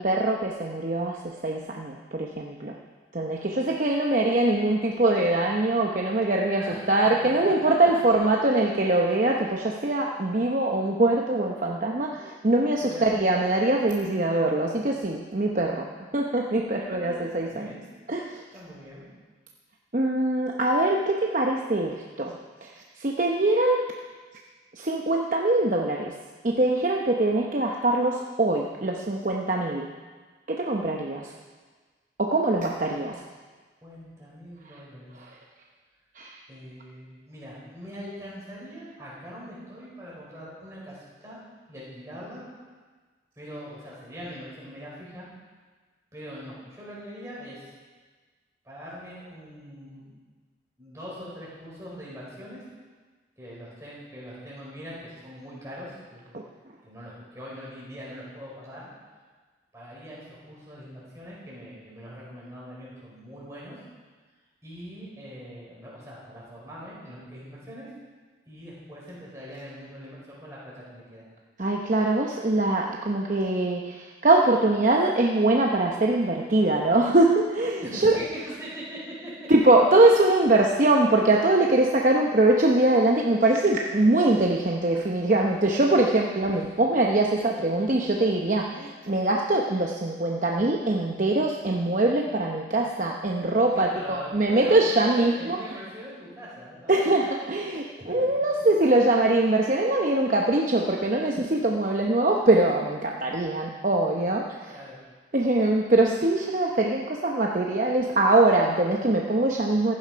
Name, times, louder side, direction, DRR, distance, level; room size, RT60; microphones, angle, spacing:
voice 1, 0.0-2.7 3.1-15.9 16.1-17.7 18.1-18.4 19.9-22.3 22.6-22.7 23.0-23.8 24.7-26.1 26.4-29.9 30.5-31.3 32.2-33.2 36.2-36.4 71.6-78.2 79.5-95.6 96.9-104.8 105.3-109.9, right 2 dB, 45° right, 0 dB, 0.8 m, -23 dB
voice 2, 6.5-6.8 7.4-7.5 12.8-13.1 16.7-17.8 18.5-19.1 33.1-33.2 33.8-35.1 36.5-41.4 41.7-42.5 43.4-45.3 46.1-47.7 48.6-50.1 50.8-52.6 53.4-56.3 56.8-58.9 59.7-63.8 64.6-67.9 68.5-71.2 77.8-79.5 86.4-86.7 93.7-97.2 104.6-105.0, equal, 15° right, -6 dB, 4.7 m, -42 dB
16.0 x 11.0 x 5.1 m, 1.4 s
head